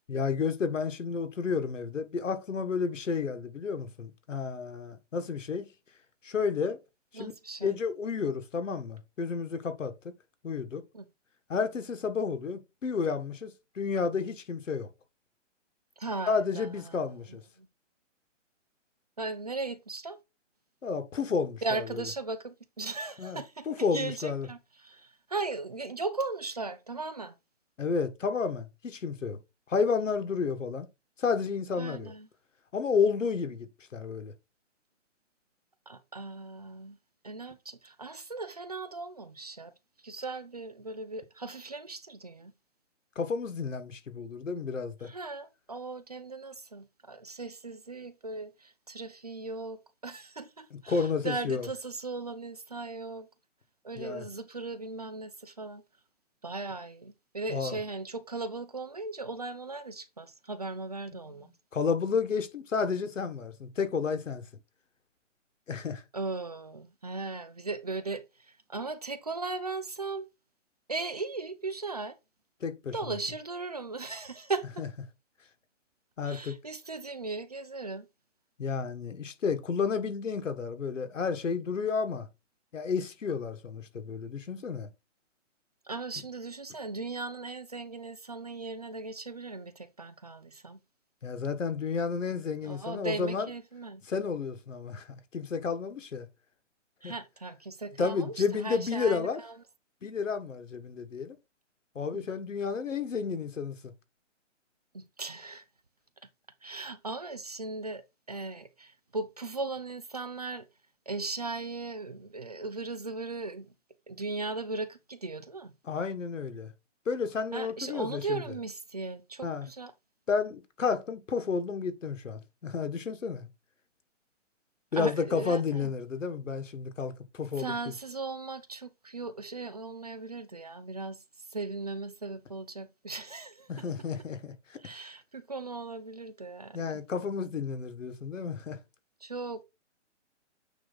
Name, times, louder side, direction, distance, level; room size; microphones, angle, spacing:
voice 1, 0.1-5.7 6.2-6.8 7.1-7.3 7.6-10.1 10.4-10.8 11.5-14.9 16.3-17.4 20.8-21.8 23.2-23.4 23.7-24.5 27.8-29.4 29.7-30.9 31.2-32.1 32.7-34.3 43.1-45.1 50.9-51.7 54.0-54.2 57.5-57.8 61.7-64.4 65.7-66.0 72.6-72.9 74.8-74.9 76.2-76.6 78.6-82.3 82.7-84.9 91.2-93.5 94.1-96.3 97.0-97.1 98.0-99.4 100.0-101.3 101.9-103.9 115.9-116.7 117.0-118.4 119.4-119.7 120.3-123.5 124.9-127.9 133.7-134.8 136.7-138.8, left 5 dB, 80° left, 1.7 m, -31 dB
voice 2, 7.1-7.8 10.9-11.1 16.0-17.0 17.3-17.7 19.2-20.2 21.6-27.3 31.8-32.3 35.9-37.0 37.2-39.7 40.0-42.5 45.0-53.3 53.8-55.8 56.4-61.5 66.1-70.3 70.9-72.2 72.9-74.9 76.2-78.1 85.8-90.8 92.6-94.0 97.0-99.6 102.1-102.3 104.9-105.6 106.6-110.7 111.1-113.7 114.1-115.7 117.5-119.9 125.0-125.9 127.6-133.8 134.8-137.0 139.2-139.6, right 3 dB, 35° right, 0.4 m, -38 dB
8.8 x 3.2 x 4.1 m
hypercardioid pair, 170°, 37 cm